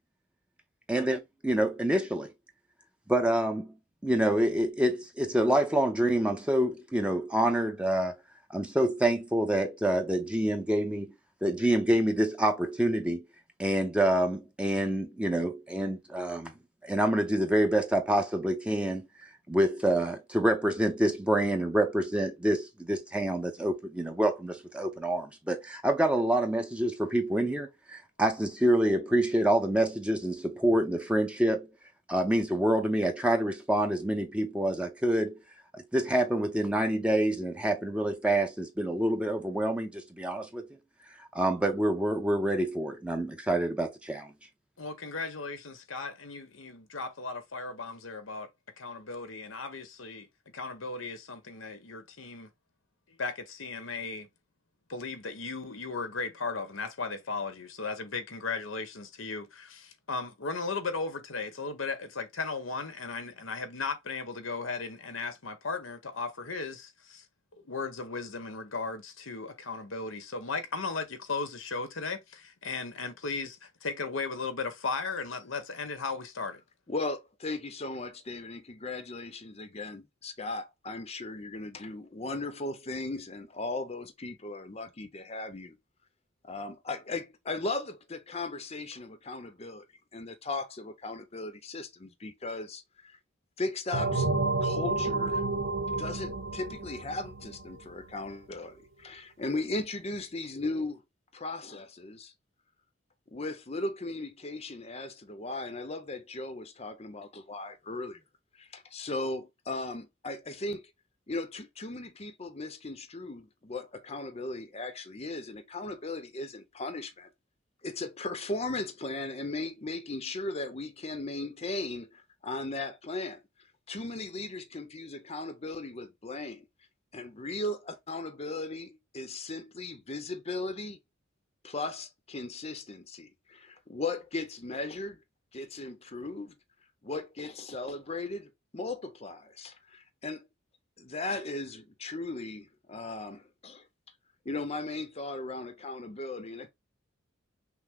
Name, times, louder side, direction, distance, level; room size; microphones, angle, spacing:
voice 1, 0.9-2.3 3.1-3.7 4.0-8.2 8.5-11.1 11.4-13.2 13.6-16.5 16.8-31.7 32.1-35.3 35.7-40.7 41.3-44.3, right 1 dB, 5° right, 0.6 m, -27 dB
voice 2, 44.8-48.5 48.8-50.3 50.5-52.5 53.1-54.3 54.9-67.2 67.6-76.6, left 4 dB, 85° left, 1.0 m, -36 dB
voice 3, 76.9-85.8 86.4-89.8 90.1-93.2 93.6-94.3 94.6-95.5 96.0-101.0 101.3-102.3 103.3-108.2 108.5-110.8 111.3-117.3 117.8-123.4 123.9-126.7 127.1-131.0 131.6-135.2 135.5-136.5 137.0-140.4 141.0-143.9 144.4-146.7, left 2 dB, 30° left, 0.7 m, -37 dB
sound 1, 93.9-98.3, right 3 dB, 85° right, 1.0 m, -31 dB
5.9 x 2.0 x 3.5 m
head